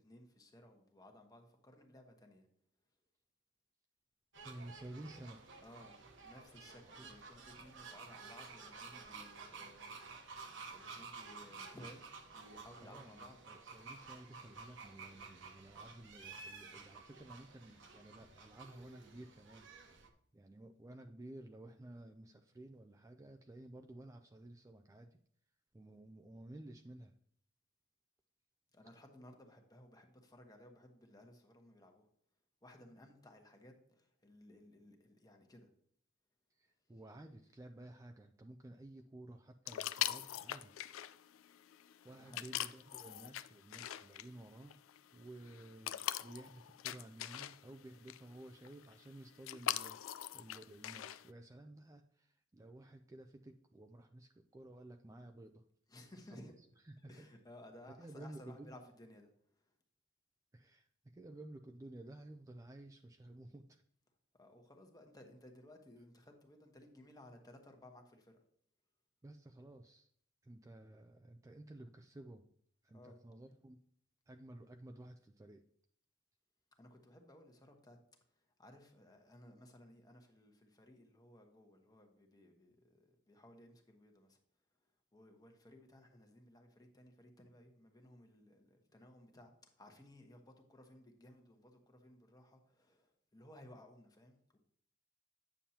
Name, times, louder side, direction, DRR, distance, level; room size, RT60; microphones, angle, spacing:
voice 1, 0.0-2.5 5.6-13.4 28.7-32.1 32.6-35.7 42.1-42.5 55.9-56.5 57.0-59.6 64.4-68.4 72.9-73.2 76.8-78.0 78.3-84.4 85.1-94.6, left 1 dB, 20° left, 3 dB, 1.2 m, -59 dB
sound 1, 4.3-20.1, right 4 dB, 65° right, 1.2 m, -52 dB
voice 2, 4.4-5.4 7.0-7.1 7.4-7.5 12.8-20.0 20.3-25.2 25.7-27.1 36.5-41.0 42.0-44.8 45.1-55.6 56.3-57.3 57.9-58.8 60.5-63.8 69.2-70.1 70.4-72.4 72.8-73.8 74.3-75.6, right 1 dB, 15° right, 5 dB, 0.4 m, -54 dB
sound 2, 39.7-51.3, left 12 dB, 80° left, 0.4 m, -43 dB
9.2 x 7.0 x 2.9 m, 0.66 s
head